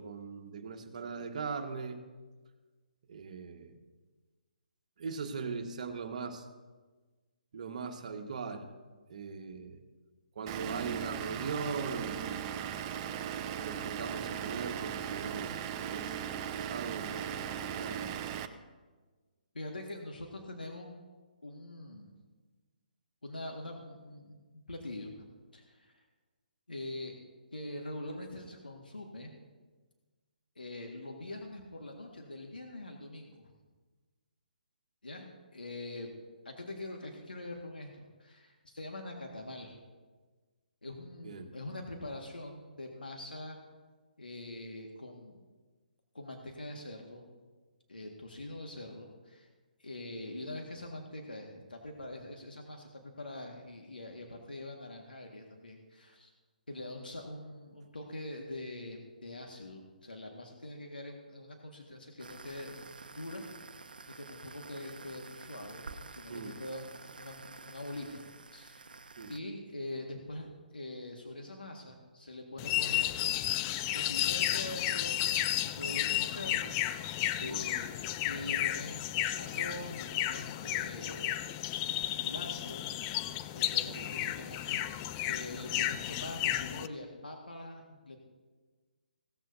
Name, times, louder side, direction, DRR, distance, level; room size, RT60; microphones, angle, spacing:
voice 1, 0.0-2.0 3.1-3.8 5.0-6.4 7.5-8.7 9.1-9.8 10.3-12.6 13.6-15.5 15.9-18.2 41.2-41.5 66.3-66.6 69.2-69.3 77.4-77.6 84.0-84.1, right 5 dB, 50° right, 5 dB, 1.4 m, -40 dB
Vehicle / Engine, 10.5-18.5, right 9 dB, 30° right, 0.6 m, -38 dB
voice 2, 19.5-20.9 21.4-22.1 23.2-25.1 25.5-25.9 26.7-27.1 27.5-29.3 30.5-33.5 35.0-36.2 36.4-39.8 40.8-43.6 44.2-45.4 46.1-47.2 47.9-49.5 49.8-56.3 56.7-62.8 63.2-63.4 64.1-68.2 68.5-68.8 69.3-70.5 70.7-73.3 73.9-75.5 75.7-76.7 77.4-78.0 78.2-79.1 79.4-81.4 82.2-82.9 83.5-88.2, left 1 dB, 80° left, 1 dB, 1.7 m, -44 dB
sound 1, 62.2-69.4, right 4 dB, 70° right, 0.9 m, -49 dB
sound 2, 72.6-86.9, left 13 dB, 25° left, 0.4 m, -33 dB
16.5 x 14.0 x 2.7 m, 1.3 s
figure-of-eight pair, 135°, 5 cm